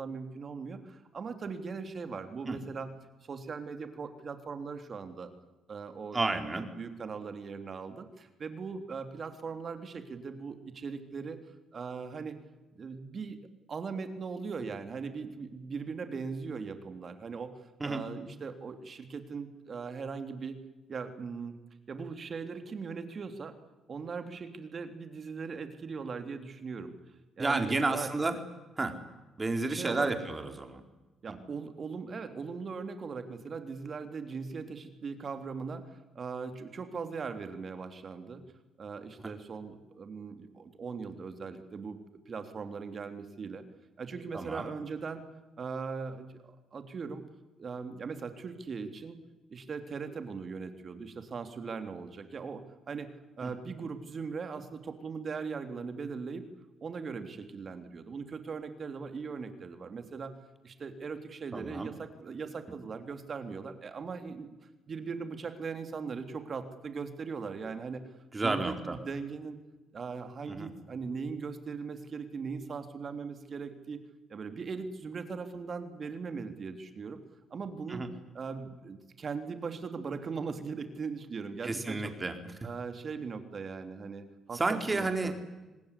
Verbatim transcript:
mümkün olmuyor. Ama tabii gene bir şey var. Bu Hı. mesela sosyal medya pro platformları şu anda, eee, o Aynen. büyük kanalların yerini aldı ve bu, eee, platformlar bir şekilde bu içerikleri, eee, hani, eee, bir ana metni oluyor yani. Hani, bir bir birbirine benziyor yapımlar. Hani, o, Hı hı. eee, işte, o şirketin, eee, herhangi bir ya, ımm, ya, bu şeyleri kim yönetiyorsa onlar bu şekilde bir dizileri etkiliyorlar diye düşünüyorum. Yani Yani gene mesela aslında Heh, benzeri şey şeyler olarak yapıyorlar o zaman. Hıh. ya, ol olum evet, olumlu örnek olarak mesela dizilerde cinsiyet eşitliği kavramına, aaa, ço çok fazla yer verilmeye başlandı. Eee, işte, son, ımm, on yılda özellikle bu platformların gelmesiyle. Ya, çünkü mesela Tamam. önceden, aaa, atıyorum, emm, ya, mesela Türkiye için, işte, T R T bunu yönetiyordu. İşte, sansürler ne olacak? Ya, o, hani, Hı eee, hı. bir grup zümre aslında toplumun değer yargılarını belirleyip ona göre bir şekillendiriyordu. Bunun kötü örnekleri de var, iyi örnekleri de var. Mesela, işte, erotik şeyleri Tamam. yasak yasakladılar, göstermiyorlar. E, ama i birbirini bıçaklayan insanları çok rahatlıkla gösteriyor. Yani, hani, Güzel bir buradaki nokta. dengenin, aaa, Hı hı. hangi hani, neyin gösterilmesi gerektiği, neyin sansürlenmemesi gerektiği, ya, böyle bir elit zümre tarafından verilmemeli diye düşünüyorum. Ama Hı bunun, hı. aaa, kendi başına da bırakılmaması gerektiğini düşünüyorum. Gerçekten çok, Kesinlikle. aaa, şey bir nokta yani, hani, hassas bir Sanki, nokta. hani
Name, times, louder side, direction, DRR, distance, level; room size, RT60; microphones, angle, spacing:
voice 1, 0.0-2.9 3.2-5.3 5.7-6.2 6.8-11.4 11.7-12.4 12.7-13.4 13.7-17.5 17.8-20.6 20.9-21.5 21.9-23.5 23.9-26.9 27.4-28.1 29.7-30.1 31.2-38.4 38.8-42.0 42.3-43.6 44.0-45.2 45.6-47.2 47.6-49.2 49.5-53.1 53.4-56.4 56.8-60.3 60.6-64.5 64.9-68.0 68.4-69.6 69.9-74.0 74.3-77.2 77.5-78.0 78.3-82.1 82.6-85.3, right 5 dB, 45° right, 8 dB, 3.3 m, -39 dB
voice 2, 6.1-6.7 17.8-18.0 27.4-28.4 28.8-28.9 29.4-30.8 31.3-31.4 39.2-39.4 44.3-44.7 53.4-53.6 61.5-61.9 68.3-69.0 70.5-70.7 77.9-78.1 81.6-82.4 82.6-82.7 84.5-85.3, right 3 dB, 25° right, 7 dB, 4.1 m, -31 dB
26.0 x 19.5 x 10.0 m, 1.1 s
cardioid pair, 90°, 0 cm